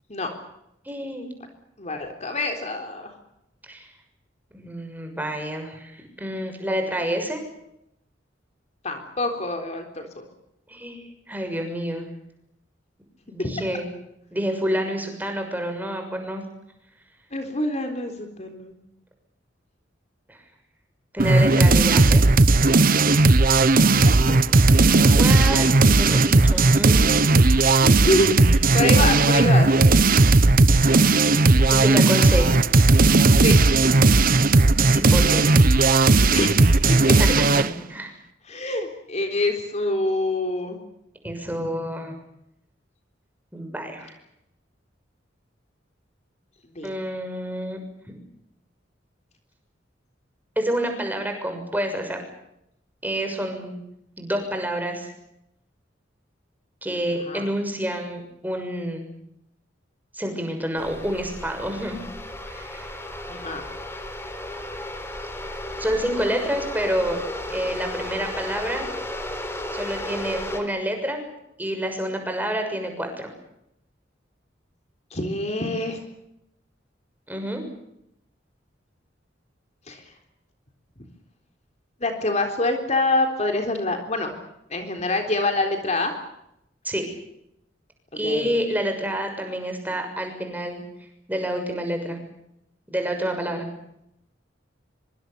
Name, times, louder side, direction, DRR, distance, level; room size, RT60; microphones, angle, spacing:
voice 1, 0.8-1.3 3.6-3.9 4.5-7.4 10.7-12.1 13.3-13.9 14.3-16.4 20.3-20.4 21.1-22.2 25.0-27.3 31.7-32.5 34.9-35.5 37.2-38.1 41.2-42.2 43.5-44.1 46.8-47.8 48.1-48.2 50.6-52.2 53.0-53.8 54.2-55.1 56.8-59.0 60.1-62.0 62.5-62.9 65.8-67.2 67.5-68.9 69.7-71.3 71.6-73.3 77.3-77.7 86.8-87.0 88.1-90.8 91.3-92.2 92.9-93.7, equal, 10° right, 5 dB, 6.5 m, -28 dB
voice 2, 1.8-3.1 8.8-10.3 13.4-13.5 17.3-18.8 24.0-24.2 27.8-29.7 33.4-33.6 36.2-36.8 38.5-40.8 46.7-47.0 57.1-57.5 63.3-63.7 75.1-76.0 79.9-80.0 82.0-84.3 84.7-86.1 88.2-88.6, left 2 dB, 40° left, 5 dB, 3.8 m, -26 dB
sound 1, 21.2-37.7, right 3 dB, 50° right, 1.0 m, -16 dB
sound 2, 60.8-70.6, left 1 dB, 15° left, 4.3 m, -34 dB
25.0 x 25.0 x 7.0 m, 0.81 s
head